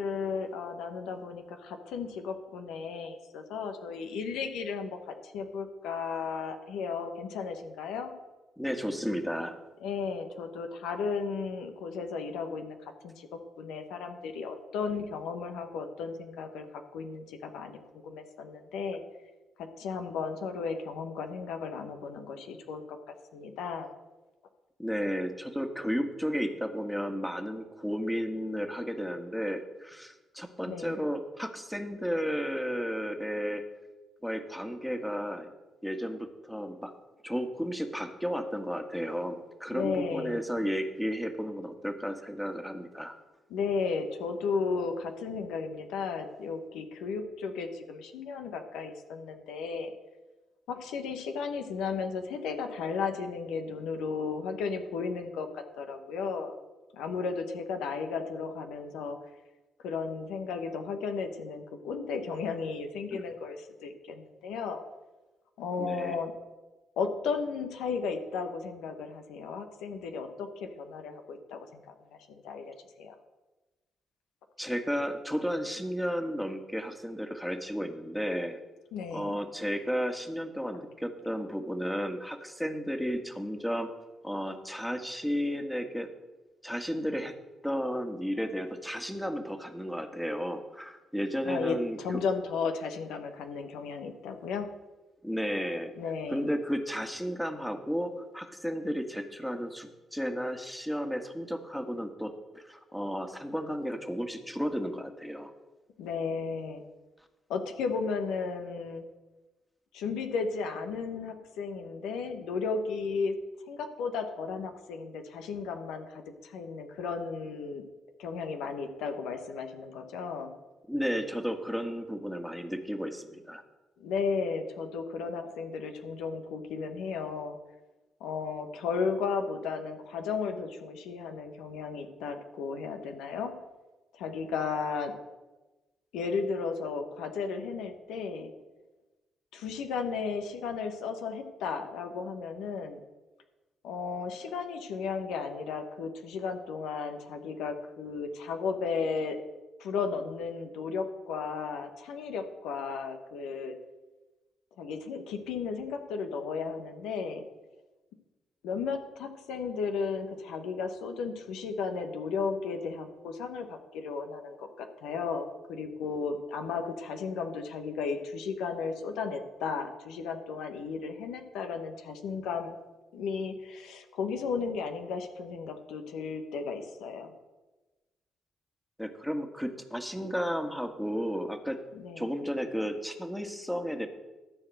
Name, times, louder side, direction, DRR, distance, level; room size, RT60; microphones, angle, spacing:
voice 1, 0.0-8.1 9.8-12.8 13.0-13.3 13.6-19.0 19.6-23.0 23.3-23.9 30.7-31.1 39.7-40.4 43.5-49.9 50.7-56.5 56.9-59.2 59.8-64.8 65.6-66.3 67.0-71.9 72.3-73.2 78.9-79.4 91.4-94.7 96.0-96.5 106.0-106.8 107.5-109.0 109.9-113.4 113.7-117.8 118.2-120.5 124.0-127.6 128.2-133.5 134.1-135.1 136.1-138.5 139.5-143.0 143.8-149.4 149.8-153.7 154.8-157.4 158.6-172.7 173.1-177.3 181.9-182.2, left 5 dB, 80° left, 6 dB, 1.0 m, -34 dB
voice 2, 8.6-9.5 24.8-33.6 34.2-35.5 35.8-36.9 37.2-43.1 63.1-63.2 65.8-66.2 74.6-78.6 79.1-83.9 84.2-86.1 86.6-87.3 87.6-92.2 95.2-95.9 96.3-105.5 120.9-123.6 179.0-181.8 182.2-184.1, equal, 5° left, 5 dB, 1.7 m, -33 dB
13.5 x 4.7 x 7.7 m, 1.1 s
hypercardioid pair, 45°, 0 cm